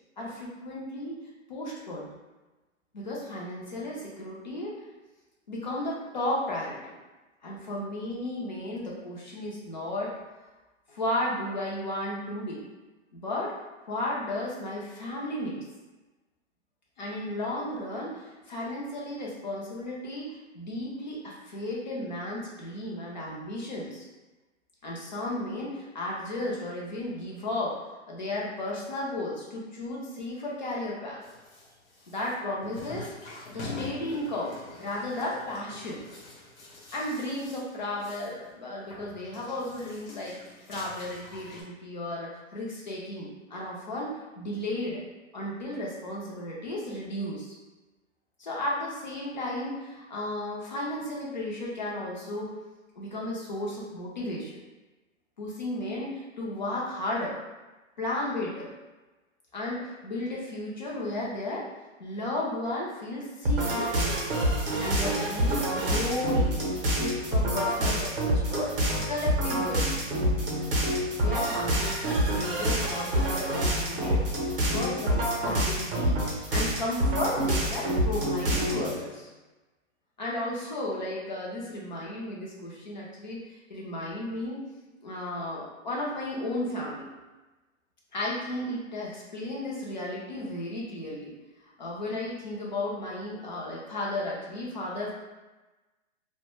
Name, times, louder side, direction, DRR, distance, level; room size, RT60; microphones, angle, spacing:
voice 1, 0.2-1.1 1.5-2.1 2.9-4.7 5.5-6.9 7.4-10.1 10.9-12.6 13.1-13.5 13.9-15.6 17.0-20.3 20.5-24.0 24.8-27.8 28.1-31.2 32.1-36.0 36.9-40.4 40.7-45.0 45.3-47.5 48.4-52.5 53.0-54.6 55.4-57.4 58.0-58.7 59.5-61.7 62.0-63.9 64.8-66.5 67.0-68.8 69.1-70.1 71.2-76.2 76.5-79.3 80.2-84.6 85.0-87.1 88.1-91.3 91.8-95.1, left 1 dB, 35° left, -4 dB, 0.4 m, -34 dB
Washing Up, 31.2-38.5 38.8-41.6, left 2 dB, 80° left, 0.9 m, -44 dB
sound 1, 63.4-79.0, right 1 dB, 45° right, 0.6 m, -27 dB
2.1 x 2.1 x 3.0 m, 1.1 s
hypercardioid pair, 175°, 40 cm